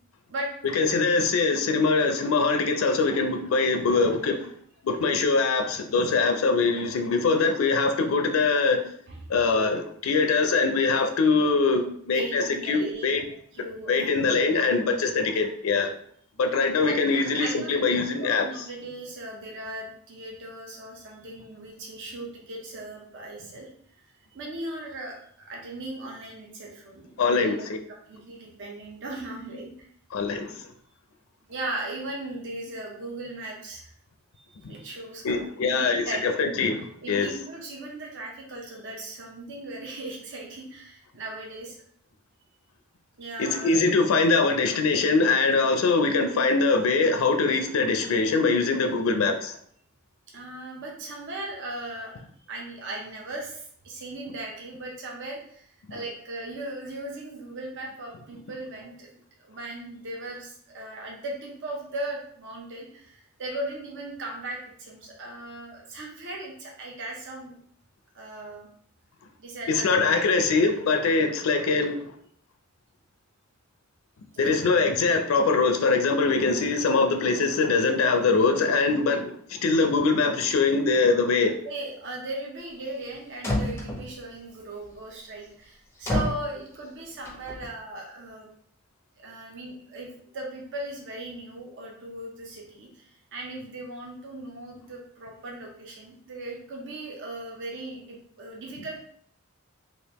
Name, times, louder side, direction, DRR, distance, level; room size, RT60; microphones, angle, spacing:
voice 1, 0.8-4.5 4.8-8.8 9.3-13.2 13.9-15.9 16.4-18.5 27.2-27.8 30.1-30.6 35.2-37.3 43.4-49.5 69.7-72.0 74.4-81.5, left 4 dB, 70° left, 6 dB, 0.4 m, -23 dB
voice 2, 12.1-13.2 13.5-14.6 16.8-17.0 17.4-23.7 24.3-25.2 25.5-27.7 28.1-29.9 31.5-33.9 34.4-36.3 37.0-41.8 43.2-43.8 50.3-52.1 52.5-59.1 59.4-67.6 68.1-68.7 69.4-70.3 74.4-74.6 81.1-81.4 81.6-88.5 89.2-99.0, right 2 dB, 60° right, -1 dB, 0.7 m, -38 dB
sound 1, 83.1-83.2 83.4-84.3 86.1-86.5 87.2-87.7, left 1 dB, 10° left, 0.5 m, -28 dB
3.4 x 2.5 x 2.9 m, 0.62 s
head